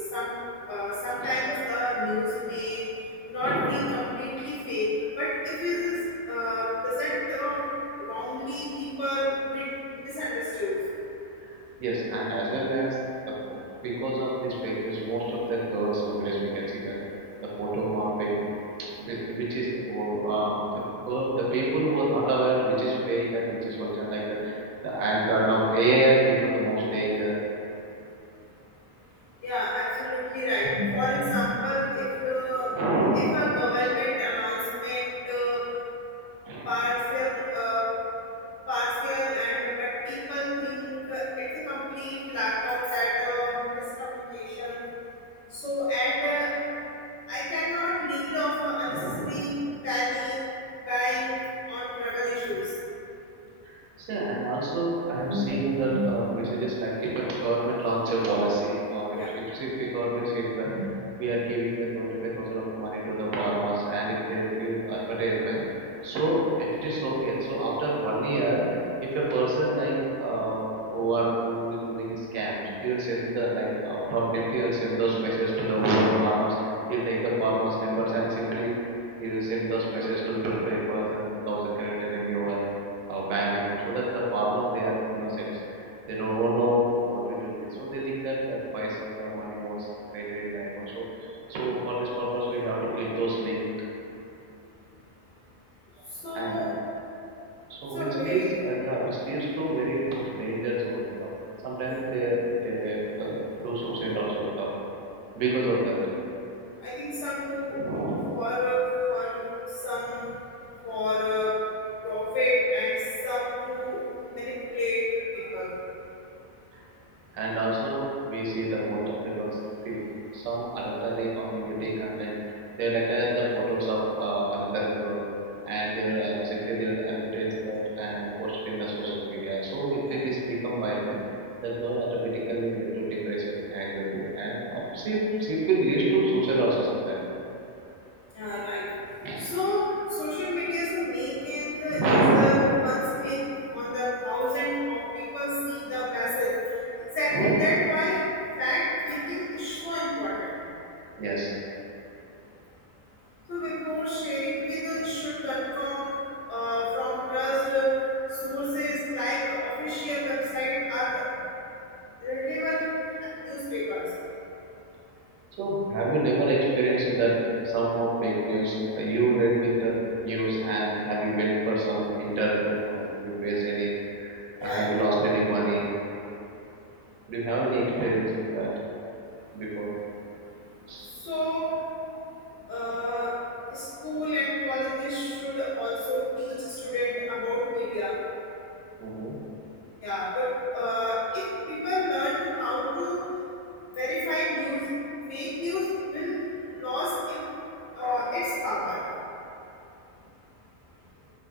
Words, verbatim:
Some uh, sometimes a news may not be completely fake, but if it is uh, present uh, wrongly, people will misunderstood. Yes, and as well as uh, because of this fake news, most of the girls nowadays we can see that the photo morphing, with- which is uh, uh, the per- the people who are not aware which is fake and which is original, like the, the advent of A I has become the most danger. Yeah, absolutely right. For example, if uh, if a government announcement uh, partial uh, partial and but people think uh, it's a complete laptop that uh, miscommunication. So and uh, I cannot lead of uh, unnecessary panic buying on travel issues. So, and also I have seen that uh, messages like if a government launch a policy, uh, if, Yeah. if if the government says that we are giving the twenty-five thousand of money to the farmers, and if they give advertisement, so it is okay. So after one year, if a person like uh, who are who is doing scams, he will send the like uh, from him he will send those messages to the whole farmers. He'll take the farmers numbers and simply he will send those messages to the twenty-five thousand credited in your uh, bank account, so that the farmers they are innocent, they don't know what will be, so they think that uh, by some the money was credited in the account. So so for this purpose we have to click those links, and So so so which leads they uh, yeah which leads to very much danger zone, you know, sometimes they they uh, do suicide also uh, because of that. I think some do for uh, fun, some for uh, profit, and some to manipulate people. And also we see that most of the girls, pe- some unnecessarily on nudity content, they will attach the photos of uh, another girl, and they will uh, simply they will advertise that and post it in the social media. So if it is become viral, the girl automatically get to depression, anxiety, and uh, sim- simply leads to suicide also sometimes. Yeah, right. So social media so make in the user once click on the thousand of people see the message. Exactly. That why fact checking is so important. Yes. So before sharing with uh, should confirm uh, from trust uh, sources like official website or reliable newspapers. So have you never experienced that somehow fake news? Uh, You read with the news, and have you went for some interview or have you faced any? Uh, have you lost any money? Do you have any experience with that before? So uh, school and colleges should also teach student about media. Mm-hmm. Yeah, but uh, if people learn how to verify news, fake news will lose in uh, its power.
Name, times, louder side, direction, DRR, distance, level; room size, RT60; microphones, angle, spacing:
voice 1, 0.7-2.8 3.3-4.9 5.2-6.0 6.3-7.6 8.1-9.7 10.0-10.7 29.4-32.7 33.1-35.6 36.6-37.8 38.7-44.8 45.5-46.5 47.3-49.5 49.8-50.3 50.9-51.3 51.7-52.6 55.2-55.6 55.8-56.1 59.1-59.3 60.7-60.8 96.2-96.7 97.9-98.5 101.9-102.0 106.8-107.8 108.3-109.4 109.8-110.2 110.8-111.5 112.0-112.9 113.2-114.0 114.3-115.0 115.3-115.7 130.0-130.2 138.3-138.8 139.4-139.8 140.1-143.4 143.7-146.5 147.1-148.2 148.5-150.5 153.5-156.1 156.5-157.9 158.4-161.2 162.2-162.9 163.4-164.1 174.6-174.9 181.2-181.7 182.7-183.3 183.7-188.1 190.0-191.4 191.7-193.2 194.0-194.8 195.3-195.8 196.1-196.4 196.7-197.5 198.0-199.0, left 1 dB, 65° left, -10 dB, 0.8 m, -29 dB
voice 2, 3.4-3.8 11.8-12.9 13.3-13.6 13.8-16.9 17.4-18.4 19.0-20.6 21.1-27.3 32.7-33.4 36.5-36.7 48.9-49.4 54.0-60.9 61.2-65.6 66.0-78.7 79.2-82.6 83.1-85.8 86.1-89.9 90.1-91.0 91.5-93.6 96.3-96.6 97.7-101.3 101.6-104.7 105.3-106.0 107.8-108.3 109.3-109.4 115.4-115.6 117.3-119.6 119.8-120.0 120.3-122.4 122.8-125.3 125.6-131.2 131.6-137.2 139.2-139.5 141.9-142.6 147.3-147.6 151.2-151.5 156.9-157.0 158.3-158.6 165.6-167.4 167.6-173.9 174.2-174.4 174.6-175.9 177.3-178.7 179.5-179.9 180.9-181.1 189.0-189.4 198.0-198.1, right 2 dB, 85° right, -4 dB, 1.0 m, -27 dB
2.5 x 2.5 x 2.3 m, 2.8 s
omnidirectional pair, 1.4 m